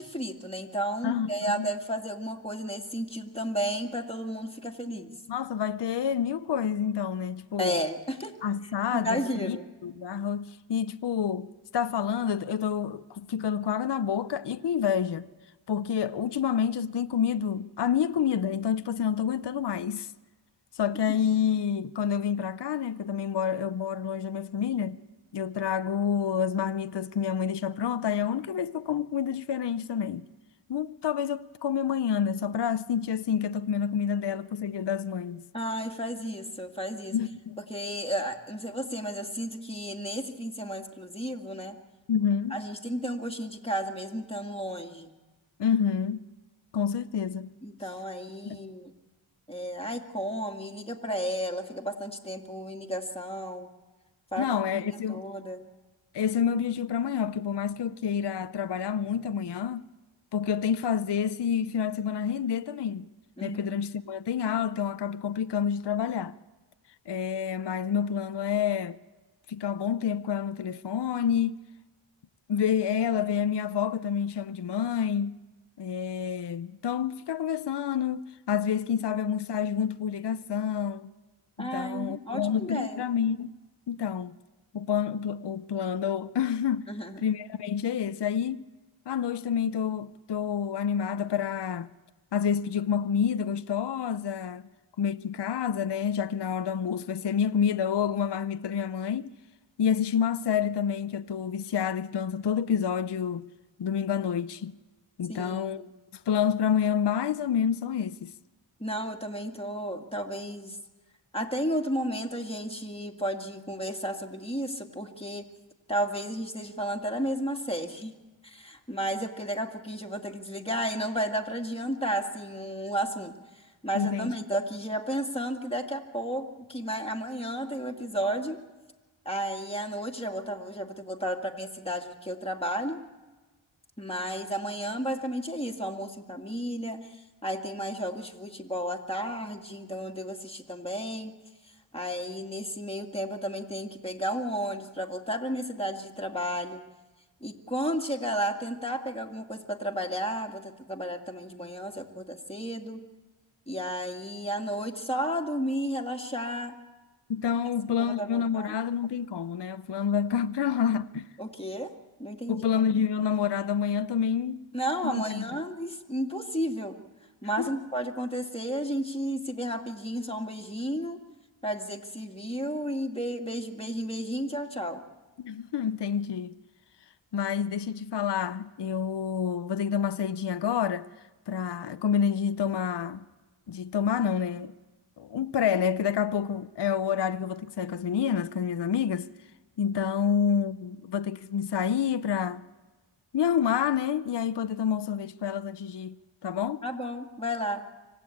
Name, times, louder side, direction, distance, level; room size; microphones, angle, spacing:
voice 1, 0.0-5.1 7.6-8.3 8.9-9.6 35.5-37.1 37.7-41.8 42.5-45.1 47.6-48.9 49.5-53.7 54.3-54.5 54.7-55.7 63.4-63.7 81.6-83.0 86.9-87.2 105.3-105.9 108.8-110.8 111.3-115.4 115.9-118.1 118.4-128.6 129.3-133.0 134.0-141.3 141.9-146.8 147.4-153.0 153.7-156.7 158.0-158.7 161.4-161.9 162.2-162.6 164.7-167.0 167.4-171.2 171.6-175.0 196.8-197.8, equal, 10° left, 2.2 m, -33 dB
voice 2, 1.0-1.7 5.3-7.8 8.4-9.6 9.8-15.3 15.7-20.1 20.7-25.0 25.3-30.3 30.7-35.4 37.1-37.6 42.1-42.6 45.6-46.3 46.7-47.5 48.4-48.6 54.4-55.2 56.1-59.9 60.3-63.1 63.4-66.4 67.1-69.0 69.5-71.6 72.5-75.4 75.8-81.1 81.6-83.5 83.9-84.4 84.7-86.9 87.2-88.7 89.1-91.9 92.3-94.6 95.0-99.3 99.8-103.5 103.8-104.8 105.2-105.8 106.1-108.3 123.9-124.3 157.3-161.3 162.5-164.7 165.0-165.6 167.6-167.7 175.4-176.6 177.3-181.1 181.5-183.3 183.7-184.7 185.2-189.3 189.8-192.6 193.3-196.9, left 8 dB, 55° left, 0.6 m, -28 dB
25.5 x 16.0 x 8.6 m
wide cardioid pair, 50°, 49 cm